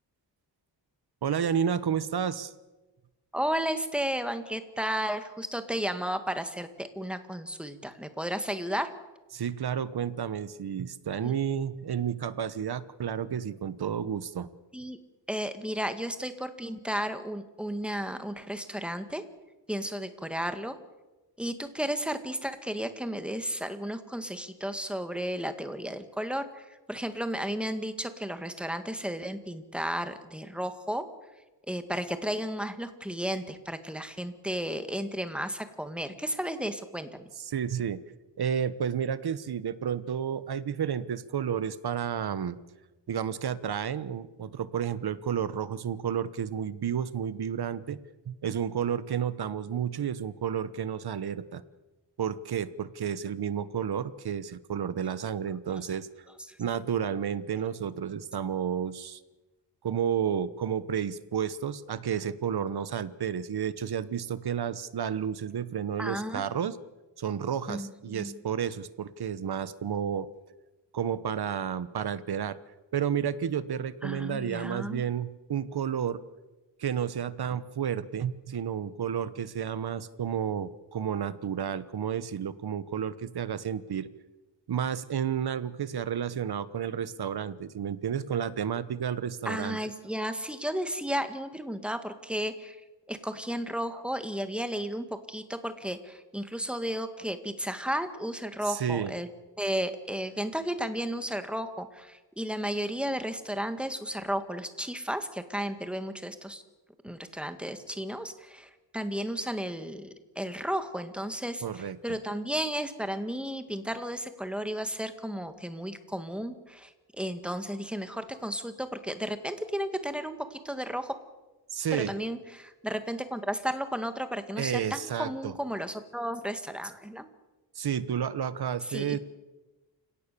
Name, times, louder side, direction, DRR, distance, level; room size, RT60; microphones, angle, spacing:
voice 1, 1.2-2.5 9.3-14.5 37.4-38.0 38.4-42.6 43.1-48.0 48.3-51.6 52.2-56.1 56.6-59.2 59.8-66.7 67.2-70.3 70.9-72.6 72.9-76.2 76.8-84.1 84.7-89.8 98.7-99.1 111.6-112.0 121.7-122.1 124.6-125.5 127.7-129.2, right 8 dB, 60° right, 15 dB, 1.2 m, -31 dB
voice 2, 3.3-8.9 11.2-11.3 14.7-15.0 15.3-19.2 19.7-20.8 21.4-31.1 31.7-37.3 56.4-56.6 66.0-66.4 67.7-68.3 74.0-75.1 89.5-92.8 93.1-99.3 99.6-106.6 107.0-121.1 121.9-127.3 128.8-129.2, equal, ahead, 8 dB, 1.9 m, -33 dB
29.0 x 17.5 x 6.9 m, 1.1 s
wide cardioid pair, 110°, 43 cm